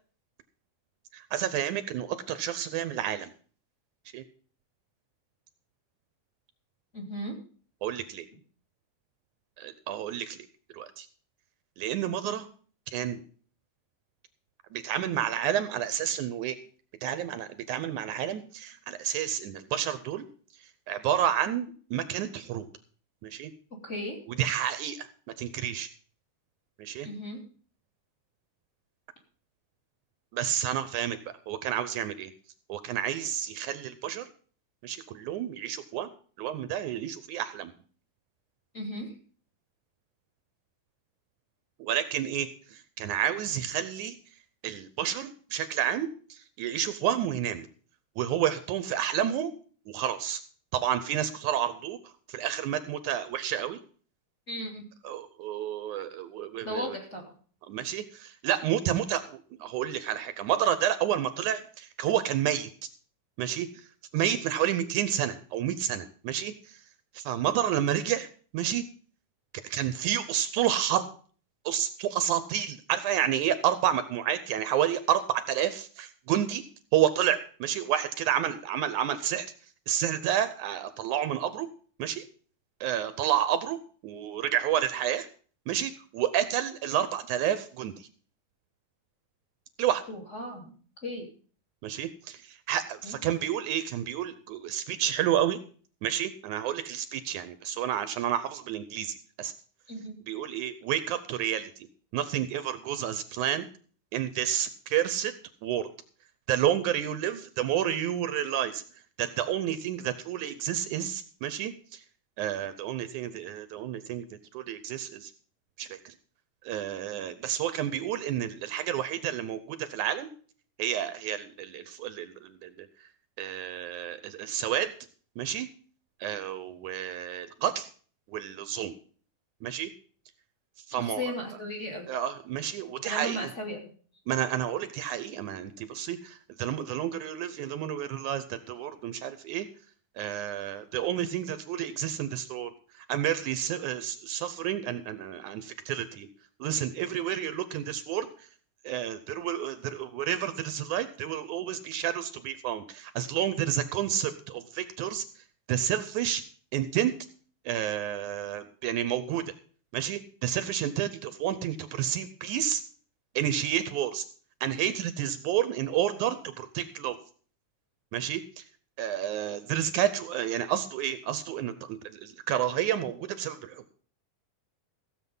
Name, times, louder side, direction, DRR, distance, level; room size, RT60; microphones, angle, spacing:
voice 1, 1.1-3.3 4.1-4.2 7.8-8.3 9.6-10.5 10.7-11.1 11.8-12.5 12.9-13.2 14.7-16.6 17.0-20.3 20.9-22.7 23.2-23.5 24.3-25.1 25.4-25.9 26.8-27.1 30.3-31.2 31.5-32.3 32.7-34.3 34.8-36.1 36.4-37.7 41.8-44.2 44.6-47.7 48.2-49.5 49.9-50.4 50.7-53.8 55.0-57.0 57.7-62.7 63.4-66.8 67.1-68.3 68.5-68.8 69.6-71.1 71.7-76.6 76.9-79.5 79.9-81.7 82.0-82.2 82.8-83.8 84.0-85.3 85.7-88.1 89.8-90.0 91.8-95.6 96.0-99.5 100.3-101.9 102.1-103.7 104.1-105.4 105.6-105.9 106.5-108.8 109.2-112.0 112.4-114.3 114.5-115.3 115.8-116.1 116.6-120.3 120.8-122.9 123.4-124.9 125.4-125.7 126.2-127.9 128.3-129.0 129.6-129.9 130.9-131.6 132.1-133.5 134.3-139.7 140.2-146.3 146.6-148.3 148.8-155.2 155.7-156.4 156.7-157.1 157.7-159.4 159.9-162.8 163.4-164.3 164.6-167.2 168.1-168.7 169.0-173.8, right 10 dB, 75° right, 13 dB, 2.1 m, -30 dB
voice 2, 6.9-7.4 23.8-24.2 27.0-27.4 38.7-39.1 54.5-54.8 56.6-57.2 90.1-90.7 91.0-91.3 93.0-93.1 99.9-100.1 130.9-132.1 133.0-133.9, left 1 dB, 20° left, 2 dB, 2.9 m, -36 dB
16.0 x 7.7 x 5.4 m, 0.43 s
omnidirectional pair, 3.7 m